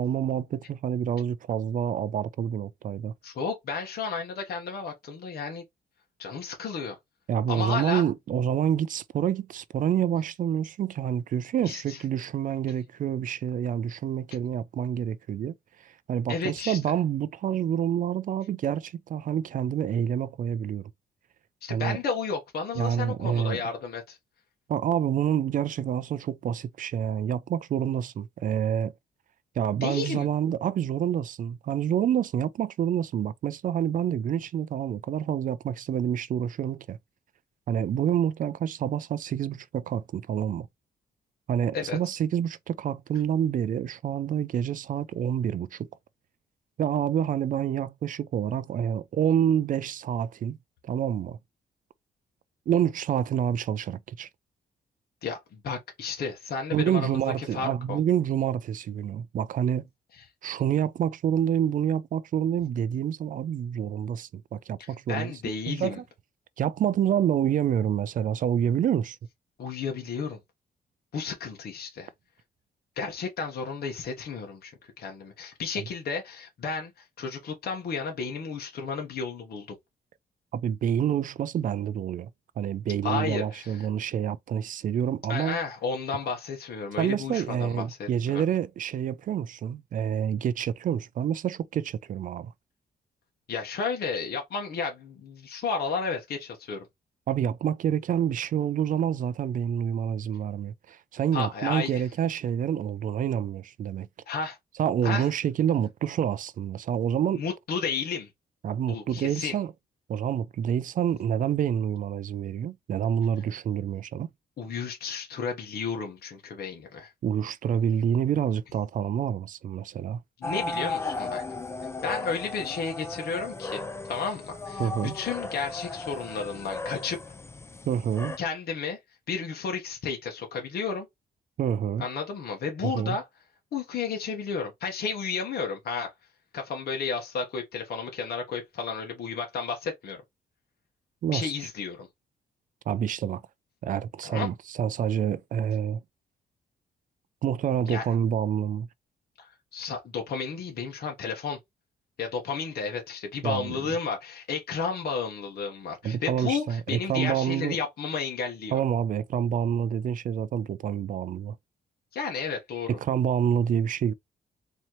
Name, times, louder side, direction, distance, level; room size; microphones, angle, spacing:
voice 1, 0.0-3.1 7.3-15.5 15.8-20.9 21.7-22.0 22.7-23.6 24.7-28.9 29.6-37.0 37.7-40.7 41.5-45.9 46.8-50.6 50.8-51.4 52.7-54.3 56.7-59.9 60.4-65.3 65.7-66.0 66.6-69.2 75.8-75.9 80.5-82.3 82.6-85.6 87.0-92.5 97.3-104.1 104.8-107.4 108.6-109.7 110.1-114.3 117.2-120.2 124.8-125.2 127.9-128.4 131.6-132.1 132.8-133.2 141.2-141.5 142.9-143.4 143.8-146.0 147.4-148.9 153.4-153.8 156.0-157.8 158.7-161.6 162.9-164.1, right 9 dB, 55° right, 0.4 m, -27 dB
voice 2, 3.2-5.6 6.2-7.0 7.5-8.0 11.7-12.0 16.3-16.8 21.6-24.2 29.8-30.3 41.7-42.0 55.2-58.0 60.2-60.3 65.1-66.0 69.6-70.4 71.1-72.1 73.0-79.8 83.0-83.9 85.3-88.4 93.5-96.9 101.3-102.0 104.3-104.6 105.0-105.3 107.3-108.3 108.9-109.6 114.6-117.1 120.4-121.4 122.0-127.2 128.4-129.0 129.3-131.1 132.0-133.3 133.7-136.1 136.5-140.2 141.3-142.1 144.3-144.5 147.9-148.1 149.4-151.6 152.2-158.8 162.1-163.0, left 5 dB, 70° left, 1.1 m, -32 dB
sound 1, 120.4-128.4, left 3 dB, 15° left, 0.5 m, -35 dB
4.2 x 2.8 x 2.9 m
cardioid pair, 120°, 17 cm